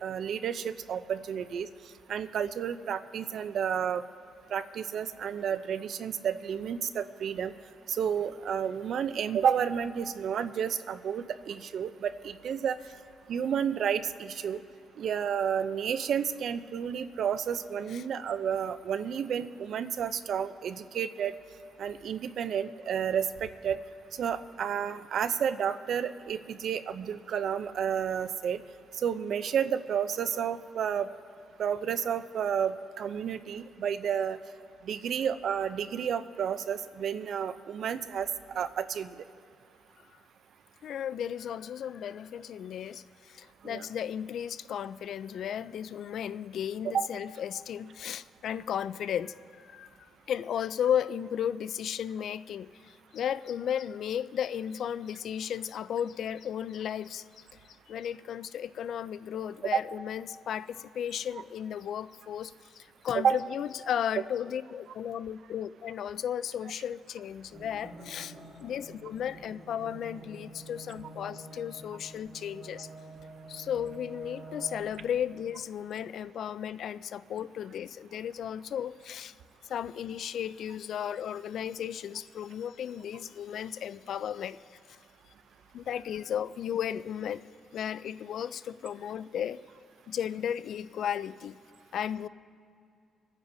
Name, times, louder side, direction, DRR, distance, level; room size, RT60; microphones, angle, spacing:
voice 1, 0.0-1.7 2.1-4.0 4.5-7.5 7.9-12.8 13.3-14.6 15.0-21.3 21.8-23.8 24.1-28.6 28.9-31.1 31.6-34.4 34.8-39.1 43.6-43.9 46.9-47.1 59.7-59.8 63.1-63.4, right 8 dB, 65° right, 13 dB, 0.5 m, -31 dB
voice 2, 40.8-49.9 50.3-57.5 57.9-68.3 68.6-72.9 73.5-79.4 79.6-85.0 85.7-87.4 87.7-89.6 90.1-91.6 91.9-92.3, left 9 dB, 70° left, 15 dB, 0.3 m, -34 dB
sound 1, 67.5-75.2, right 2 dB, 20° right, 2.1 m, -48 dB
29.0 x 9.7 x 2.7 m, 2.5 s
cardioid pair, 90°, 0 cm